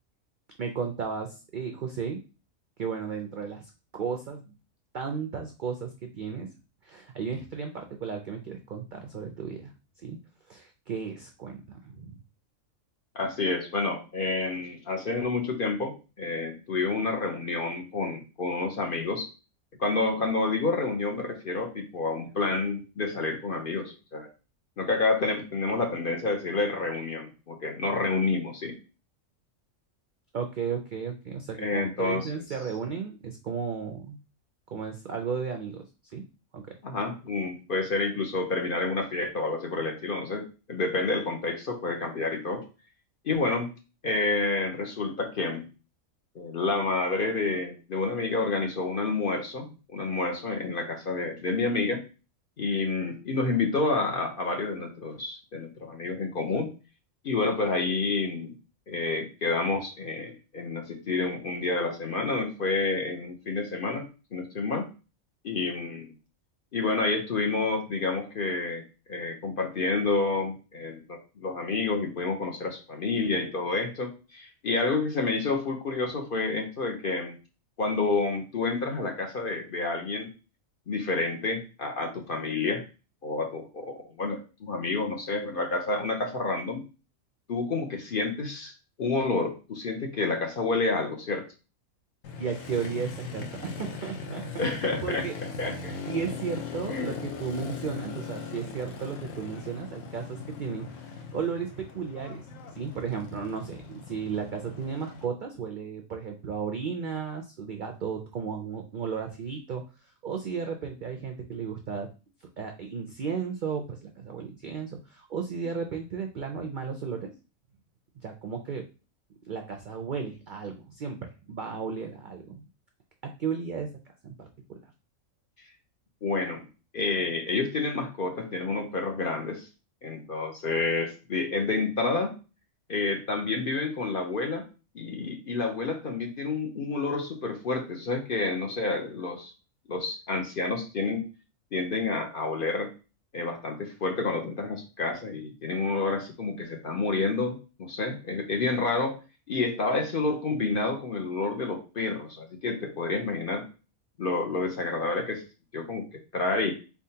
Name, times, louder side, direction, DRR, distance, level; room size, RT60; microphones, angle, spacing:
voice 1, 0.6-2.2 2.8-4.6 4.9-6.5 6.8-9.7 10.0-10.2 10.5-12.2 30.3-34.2 34.7-35.9 36.1-36.2 36.5-36.6 92.4-94.4 95.0-95.4 96.1-102.5 102.8-109.8 110.2-112.1 112.6-117.3 118.2-118.9 119.5-122.7 123.2-124.0 124.2-124.8, right 6 dB, 65° right, 4 dB, 0.5 m, -34 dB
voice 2, 13.1-19.3 19.8-24.3 24.8-28.7 31.6-32.3 36.8-42.6 43.2-43.7 44.0-45.6 46.3-52.0 52.6-56.7 57.2-58.5 58.9-64.9 65.4-66.1 66.7-68.8 69.1-77.4 77.8-80.3 80.9-82.8 83.2-86.8 87.5-88.7 89.0-91.5 94.6-95.3 95.6-96.0 96.9-97.1 126.2-126.6 126.9-129.7 130.0-132.3 132.9-134.6 134.9-139.5 139.9-141.2 141.7-142.9 143.3-149.2 149.5-153.6 154.2-155.4 155.7-156.7, left 3 dB, 50° left, 3 dB, 0.8 m, -29 dB
Motorcycle, 92.2-105.3, left 4 dB, 70° left, 1.1 m, -39 dB
4.3 x 3.6 x 2.8 m, 0.32 s
omnidirectional pair, 1.4 m